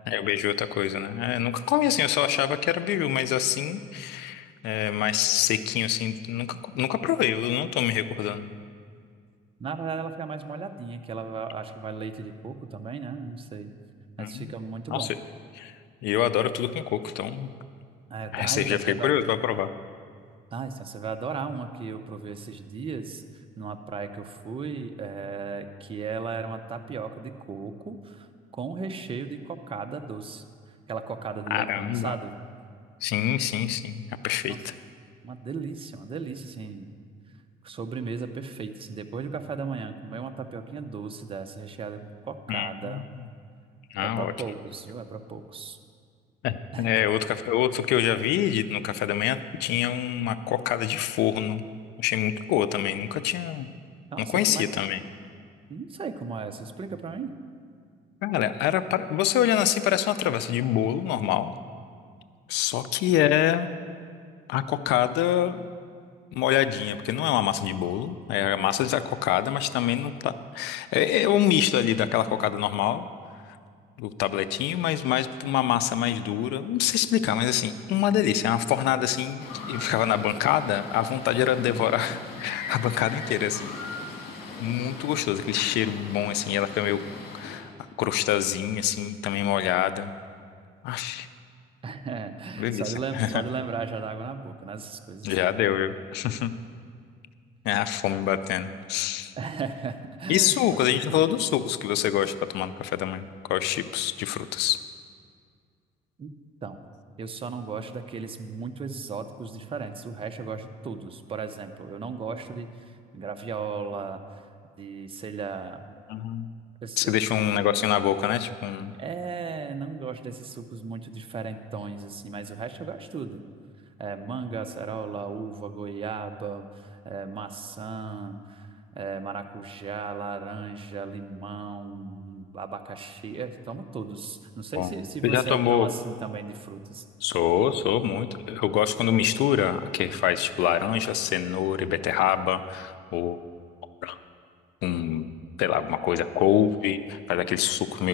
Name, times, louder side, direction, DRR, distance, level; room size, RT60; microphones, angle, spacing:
voice 1, 0.1-8.5 14.2-14.5 14.9-15.2 15.5-17.5 18.3-19.7 31.5-32.2 33.0-34.7 42.5-43.0 43.9-44.3 46.4-51.6 52.0-53.7 54.2-55.0 58.2-61.5 62.5-63.7 64.5-65.6 66.3-73.1 74.0-83.7 84.6-87.0 87.3-87.7 88.0-90.1 90.8-91.3 92.6-93.4 95.2-96.5 97.6-99.3 100.3-104.8 116.1-116.5 117.0-118.9 134.8-134.9 135.2-135.9 137.2-143.4 144.0-144.2 144.8-145.3 145.6-148.1, left 11 dB, 85° left, 13 dB, 0.5 m, -25 dB
voice 2, 9.6-13.7 14.2-15.1 18.1-19.1 20.5-28.3 28.5-32.3 34.5-34.6 35.2-36.9 37.6-43.0 44.0-45.8 46.7-46.9 54.1-54.6 55.7-57.3 91.8-95.3 99.4-101.3 106.2-106.8 107.2-114.4 114.8-115.8 116.8-117.1 119.0-123.4 124.0-137.0, right 5 dB, 35° right, 8 dB, 0.7 m, -36 dB
sound 1, 79.4-87.6, left 4 dB, 65° left, 1.9 m, -39 dB
11.5 x 5.7 x 7.7 m, 2.1 s
cardioid pair, 110°, 17 cm